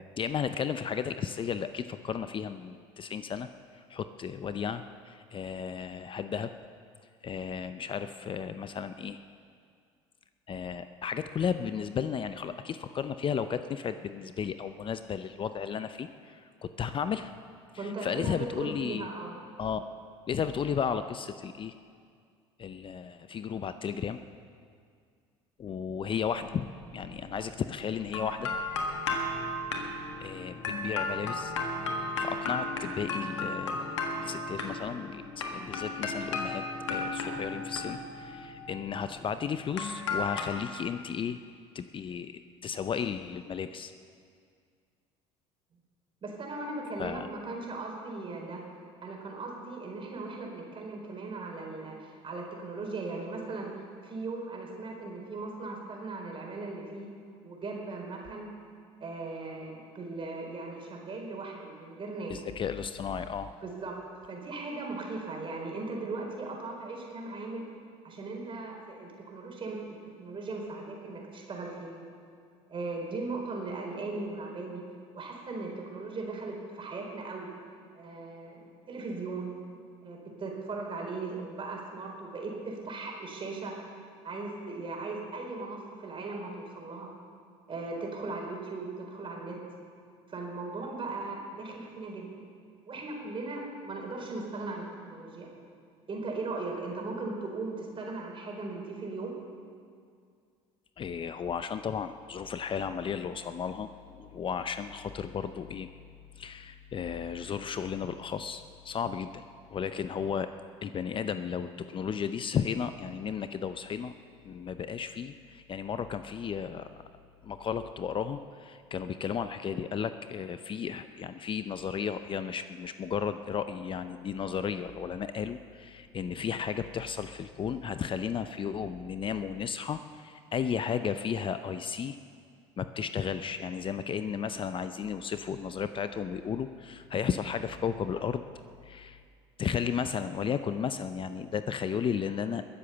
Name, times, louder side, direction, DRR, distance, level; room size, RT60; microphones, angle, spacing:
voice 1, 0.2-6.5 7.2-9.2 10.5-17.3 17.7-19.1 19.6-19.9 20.3-21.7 22.6-24.2 25.6-26.7 26.9-28.5 30.2-31.5 32.2-35.2 35.5-41.4 41.7-43.9 47.0-47.3 62.3-63.5 101.0-105.9 106.4-109.4 109.7-110.5 110.8-114.1 114.4-116.9 117.4-132.2 132.8-138.4 138.8-139.2 139.6-142.7, left 7 dB, 35° left, 11 dB, 0.6 m, -34 dB
voice 2, 17.8-19.4 30.1-30.3 46.2-48.6 49.0-53.7 54.0-57.1 57.4-58.5 59.0-62.3 63.6-67.7 68.0-69.8 70.2-71.9 72.7-74.8 75.1-77.5 77.9-79.6 80.0-83.7 84.2-87.1 87.7-89.6 90.3-92.4 92.9-95.5 96.1-99.3, right 3 dB, 35° right, 0 dB, 4.4 m, -38 dB
sound 1, 26.4-27.6 28.0-40.4, left 3 dB, 90° left, 1.6 m, -34 dB
21.5 x 7.7 x 7.0 m, 2.2 s
hypercardioid pair, 70°, 15 cm